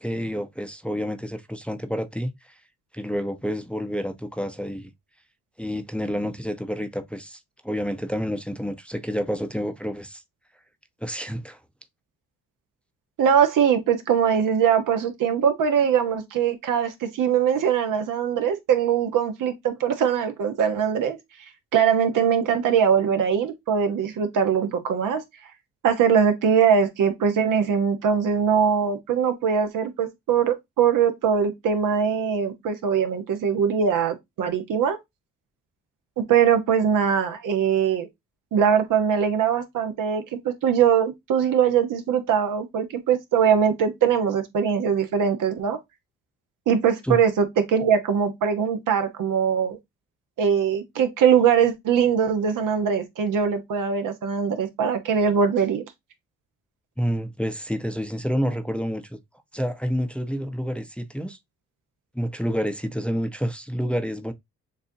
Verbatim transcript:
que debió pues obviamente ser frustrante para ti y luego pues volver a tu casa y, y tener la noticia de tu perrita, pues obviamente también lo siento mucho. Sé que ya pasó tiempo, pero pues lo siento. No, sí, pues como dices, ya pasó tiempo, pero digamos que cada vez que sí me mencionan a San Andrés, tengo un conflicto personal con San Andrés. Claramente me encantaría volver a ir, poder disfrutarlo un poco más, hacer las actividades que pues en ese entonces no, pues no pude hacer pues por, por todo el tema de pues obviamente seguridad marítima. Pero pues nada, eh, la verdad me alegra bastante de que pues tú, yo, tú sí lo hayas disfrutado, porque pues obviamente tenemos experiencias diferentes, ¿no? Y pues por Tú, eso te quería como preguntar como eh, ¿qué, qué lugares lindos de San Andrés que yo le pueda ver a San Andrés para querer volver a ir? mm, pues si te soy sincero, no recuerdo muchos. O sea, hay muchos li- lugares, sitios, muchos lugares, sitios, hay muchos lugares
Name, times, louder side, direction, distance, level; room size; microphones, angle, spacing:
voice 1, 0.0-2.6 2.9-4.9 5.6-10.2 11.0-11.6 47.0-47.2 57.0-59.2 59.5-61.4 62.1-64.3, equal, 5° left, 0.7 m, -29 dB
voice 2, 13.2-21.2 21.7-25.2 25.8-35.0 36.2-38.1 38.5-45.8 46.7-49.8 50.4-55.8, right 7 dB, 75° right, 1.2 m, -22 dB
7.1 x 2.6 x 2.7 m
supercardioid pair, 65°, 32 cm